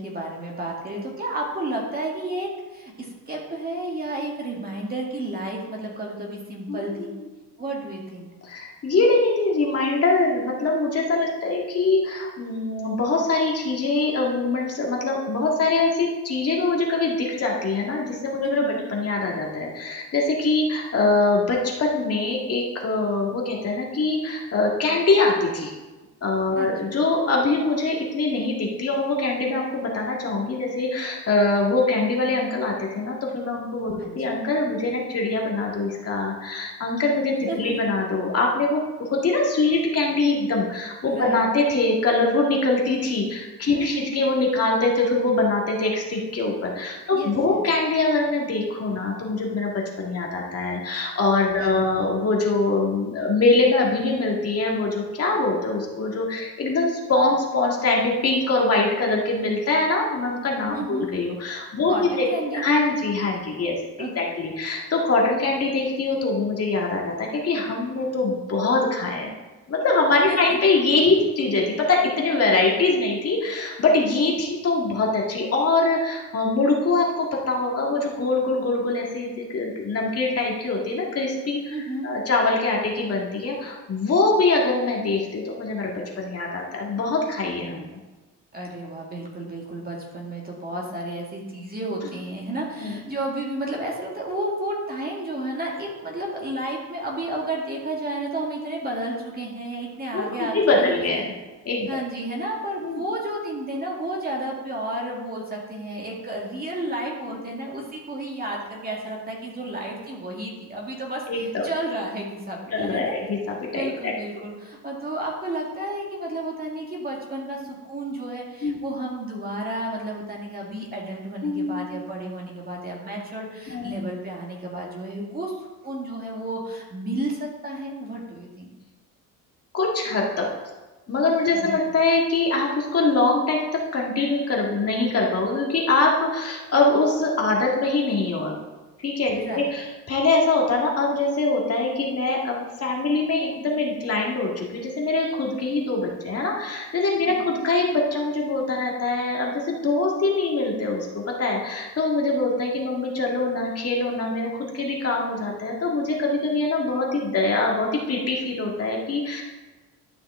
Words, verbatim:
के बारे में बात करें, तो क्या आपको लगता है कि ये एक एस्केप है या एक रिमाइंडर कि लाइफ मतलब कभी-कभी सिंपल थी? हुँ। What do you think? ये नहीं थी रिमाइंडर, मतलब मुझे ऐसा लगता है कि उम, बहुत सारी चीज़ें अ, मोमेंट्स, मतलब बहुत सारी ऐसी चीज़ें भी मुझे कभी दिख जाती है ना, जिससे मुझे मेरा बचपन याद आ जाता है। जैसे कि अ, बचपन में एक अ, वो कहते हैं ना कि अ, कैंडी आती थी, अ, हाँ जी। जो अभी मुझे इतनी नहीं दिखती, और वो कैंडी मैं आपको बताना चाहूँगी। जैसे अ, वो कैंडी वाले अंकल आते थे ना, तो फिर मैं उनको बोलती हाँ थी, जी। "अंकल मुझे ना चिड़िया बना दो इसका।" अंकल मुझे तितली बना दो। आपने वो होती है ना स्वीट कैंडी एकदम, वो राइट। बनाते थे, कलरफुल निकलती थी, खींच-खींच के वो निकालते थे, फिर वो बनाते थे एक स्टिक के ऊपर। तो यस, वो यस। कैंडी अगर मैं देखूँ ना, तो मुझे मेरा बचपन याद आता है। और राइट। अ, वो जो अ, मेले में अभी भी मिलती है, वो जो क्या बोलते हैं उसको, जो एकदम स्पॉन्ज-स्पॉन्ज टाइप में पिंक और व्हाइट कलर के मिलता है ना, मैं उसका नाम हुँ, भूल हुँ। गई हूँ। वो भी कॉटन देख कैंडी? हाँ जी, हाँ जी, यस, ओके। एग्ज़ैक्टली। तो कॉटन कैंडी देखती हूँ तो भी मुझे याद आ जाता है, क्योंकि हमने तो बहुत खाए हैं। मतलब हमारे टाइम पे ये ही चीज़ें थी, पता है, इतनी वैराइटीज़ नहीं थी, बट ये थी तो बहुत अच्छी। और अ, मुड़को आपको पता होगा, वो जो गोल-गोल, गोल-गोल ऐसी सी क नमकीन टाइप की होती है ना, क्रिस्पी, हुँ, हुँ। अ, चावल के आटे की बनती है, वो भी अगर मैं देखती हूँ तो मुझे मेरा बचपन याद आता है। बहुत खाई है हमने। अरे वाह! बिल्कुल, बिल्कुल, बचपन में तो बहुत सारी ऐसी चीज़ें होती हैं, है ना? हुँ, जो अभी भी मतलब ऐसा लगता है वो वो टाइम जो है ना एक मतलब लाइफ में अभी अगर देखा जाए ना तो हम इतने बदल चुके हैं, इतने वो आगे खुद आ ही चुके बदल गए हैं। हैं, हाँ एकदम। जी, है ना? पर हुँ, वो जो दिन थे ना वो ज़्यादा प्योर बोल सकते हैं, एक रियल लाइफ बोलते हैं ना उसी को ही याद करके ऐसा लगता है कि जो लाइफ थी वही थी। अभी तो बस एकदम। चल रहा है घिसा-पिटा, चल है रहा ना? है घिसा-पिटाई, बिल्कुल, एग्ज़ैक्टली। बिल्कुल। अ, तो आपको लगता है कि मतलब होता नहीं कि बचपन का सुकून जो है हुँ, वो हम दोबारा मतलब होता नहीं कि अभी एडल्ट होने के हुँ, बाद या बड़े होने के बाद या मैच्योर हुँ। लेवल पे आने के बाद जो है वो सुकून जो है वो मिल सकता है? What do you think? कुछ हद तक, मगर मुझे ऐसा लगता है कि आप उसको लॉन्ग टाइम तक कंटिन्यू कर नहीं कर पाओगे, क्योंकि आप अब उस आदत में ही नहीं हो अब, ठीक है? जैसे राइट। पहले ऐसा होता ना, अब जैसे होता है कि मैं अब फैमिली में एकदम इंक्लाइंड हो चुकी हूँ। जैसे मेरे खुद के ही दो बच्चे हैं ना, जैसे मेरा खुद का एक बच्चा मुझे बोलता रहता है, अब जैसे दोस्त ही नहीं मिलते उसको, पता है? तो वो मुझे बोलता है कि मम्मी चलो ना, खेलो ना, मेरे खुद के भी काम हो जाते हैं। तो मुझे कभी-कभी है ना बहुत ही दया, बहुत ही पिटी फील होता है कि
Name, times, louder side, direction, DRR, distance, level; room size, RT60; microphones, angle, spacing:
voice 1, 0.0-7.1 7.6-8.3 18.4-18.9 26.5-26.9 34.0-34.2 37.5-37.7 41.1-41.4 43.7-44.3 47.1-47.6 51.6-52.1 60.7-61.1 61.9-62.7 64.0-64.1 70.3-70.6 71.1-71.2 81.7-82.1 88.5-100.9 101.9-113.2 113.7-128.7 131.5-131.7 139.3-139.7 147.3-147.5, right 1 dB, 25° right, -2 dB, 2.1 m, -32 dB
voice 2, 6.7-7.2 8.4-25.7 26.2-63.8 64.2-69.3 69.7-81.8 82.0-88.0 92.7-93.0 96.4-96.5 100.1-101.3 101.7-102.0 102.8-103.0 106.8-107.0 107.3-107.4 111.3-111.7 112.7-114.1 118.6-118.8 121.4-121.9 123.7-124.0 129.7-130.5 131.1-138.6 139.0-154.5 154.7-159.4, left 3 dB, 40° left, -1 dB, 1.9 m, -23 dB
12.0 x 5.9 x 3.7 m, 1.2 s
cardioid pair, 100°, 36 cm